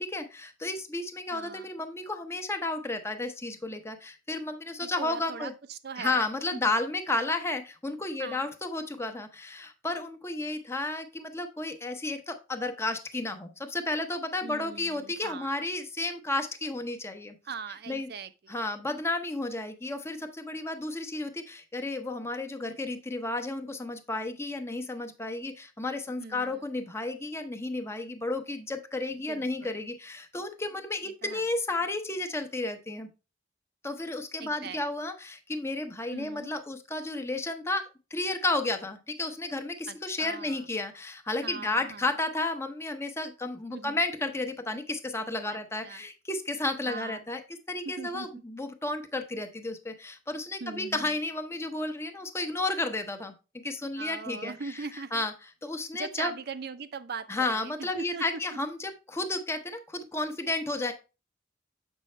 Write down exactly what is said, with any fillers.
ठीक है? तो इस बीच में क्या होता था हाँ, मेरी मम्मी को हमेशा डाउट रहता था इस चीज़ को लेकर। फिर मम्मी ने कि सोचा होगा थोड़ा-थोड़ा कोई कुछ तो है। हाँ, मतलब दाल में काला है, उनको ये हाँ, डाउट तो हो चुका था। पर उनको यही था कि मतलब कोई ऐसी एक तो अदर कास्ट की ना हो। सबसे पहले तो पता है बड़ों की हुँ, होती कि हाँ, हमारी सेम कास्ट की होनी चाहिए। हाँ, नहीं एग्ज़ैक्टली। हाँ, बदनामी हो जाएगी और फिर सबसे बड़ी बात दूसरी चीज़ होती है, अरे वो हमारे जो घर के रीति-रिवाज हैं उनको समझ पाएगी या नहीं समझ पाएगी, हमारे संस्कारों को हुँ, निभाएगी या नहीं निभाएगी, बड़ों की इज़्ज़त करेगी या नहीं बिल्कुल, करेगी। तो उनके मन में ये तो है। इतनी सारी चीज़ें चलती रहती हैं। तो फिर उसके बाद क्या एग्ज़ैक्टली। हुआ कि मेरे भाई ने हुँ, मतलब उसका जो रिलेशन था तीन ईयर का हो गया था, ठीक है? उसने घर में किसी को अच्छा। शेयर नहीं किया। हालाँकि हाँ, डाँट हाँ। खाता था, मम्मी हमेशा कम वो कमेंट करती रहती, पता नहीं किसके साथ लगा रहता है, अच्छा, किसके साथ लगा हाँ। रहता है। इस तरीके से वो वो टॉन्ट करती रहती थी उसपे। पर उसने कभी कहा ही हुँ, नहीं, मम्मी जो बोल रही है ना उसको इग्नोर कर देता था, कि सुन लिया ठीक ओह! है। हाँ, तो उसने जब जब शादी करनी होगी तब बात हाँ, करेंगे। मतलब ये था कि हम जब खुद कहते हैं ना खुद कॉन्फिडेंट हो जाए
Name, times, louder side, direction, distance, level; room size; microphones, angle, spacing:
voice 1, 0.0-5.5 6.0-17.4 17.9-18.1 18.5-33.1 33.8-37.8 38.1-47.4 47.7-54.8 55.1-55.3 55.6-56.3 57.3-60.9, left 2 dB, 15° left, 0.8 m, -32 dB
voice 2, 1.3-1.7 4.8-6.3 6.5-6.7 8.2-8.5 14.4-15.6 17.4-18.6 26.2-26.6 29.3-29.8 31.0-31.4 34.4-34.8 36.1-36.5 39.9-40.7 41.4-42.1 43.7-44.0 45.5-46.0 46.9-47.2 47.8-48.4 50.6-51.2 54.0-55.2 55.9-58.6, right 5 dB, 60° right, 0.6 m, -41 dB
7.4 x 5.4 x 3.2 m
head